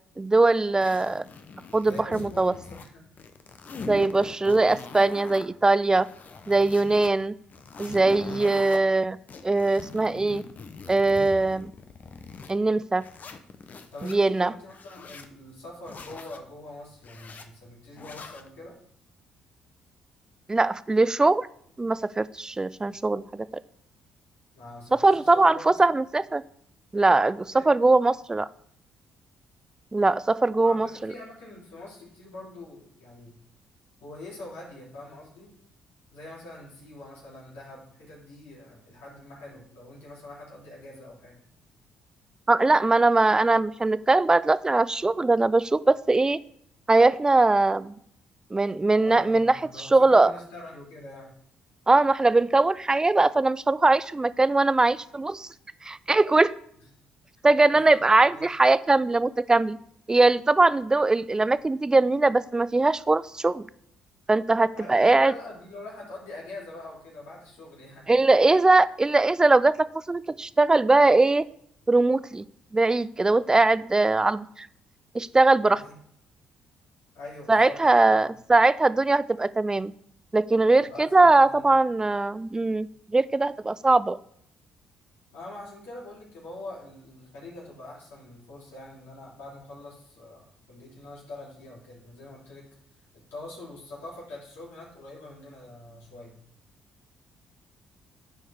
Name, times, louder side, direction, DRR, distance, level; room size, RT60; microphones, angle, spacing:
voice 1, 0.2-1.2 1.7-2.5 3.9-6.1 6.5-7.3 7.8-9.2 9.4-10.4 10.9-11.7 12.5-13.0 14.0-14.5 20.5-21.5 21.8-23.5 25.0-26.4 26.9-28.5 29.9-31.1 42.5-46.4 46.9-48.0 48.5-50.3 51.9-55.5 55.8-56.5 57.4-59.8 60.1-63.7 64.3-65.3 68.1-69.8 70.1-71.4 71.9-72.4 72.7-74.7 75.1-75.8 77.5-79.9 80.3-82.9 83.1-84.2, right 2 dB, 20° right, 16 dB, 0.4 m, -21 dB
sound 1, 0.8-2.9 3.2-5.5 5.9-7.1 7.5-8.8 9.3-12.5 13.0-14.2 14.7-15.3 15.8-16.4 17.0-17.5 18.0-18.5, left 5 dB, 50° left, 0.8 m, -42 dB
voice 2, 1.8-3.1 8.4-8.7 13.9-18.8 24.5-26.0 27.5-27.7 30.6-33.3 34.0-35.5 36.1-41.4 49.0-51.3 56.8-56.9 57.7-58.5 64.7-68.1 68.4-68.5 75.7-76.0 77.1-78.4 80.8-81.6 85.3-92.7 93.1-96.4, left 2 dB, 75° left, -4 dB, 3.0 m, -44 dB
11.5 x 4.6 x 3.4 m, 0.70 s
hypercardioid pair, 55°, 4 cm